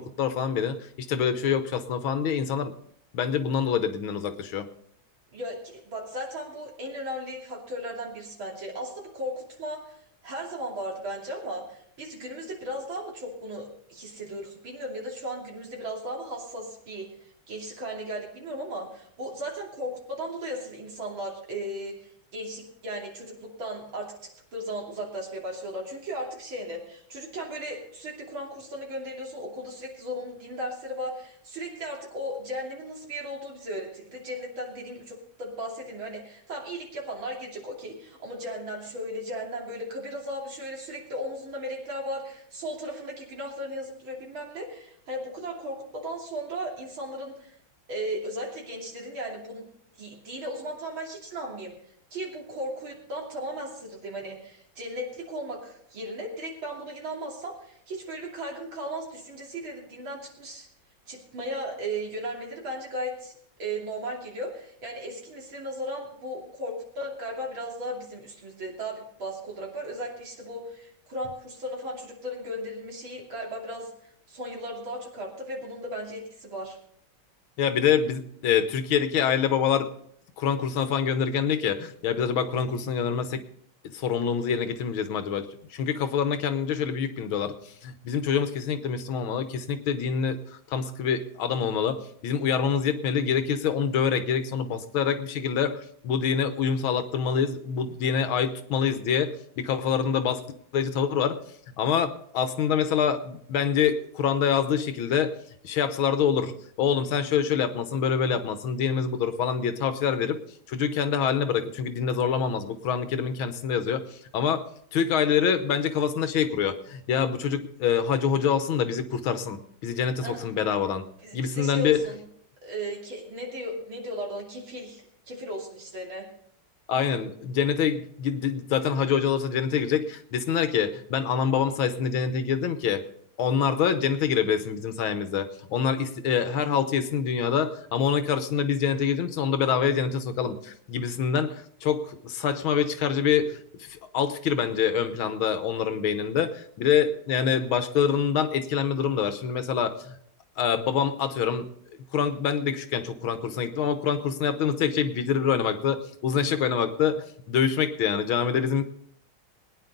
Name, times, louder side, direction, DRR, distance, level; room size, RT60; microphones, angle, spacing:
voice 1, 0.0-2.7 3.1-4.7 77.6-79.9 80.4-83.4 83.9-90.4 90.7-100.4 100.7-101.4 101.8-105.3 105.6-110.4 110.7-114.1 114.3-114.6 114.9-121.0 121.3-122.0 126.9-133.0 133.4-150.2 150.6-151.7 152.1-158.8, left 7 dB, 80° left, 10 dB, 1.8 m, -26 dB
voice 2, 5.3-21.9 22.3-47.6 47.9-49.7 50.0-51.8 52.1-60.7 61.1-73.9 74.3-76.8 120.2-120.4 121.2-122.2 122.6-126.3, equal, 70° right, -1 dB, 3.6 m, -36 dB
20.5 x 9.7 x 3.9 m, 0.66 s
omnidirectional pair, 2.3 m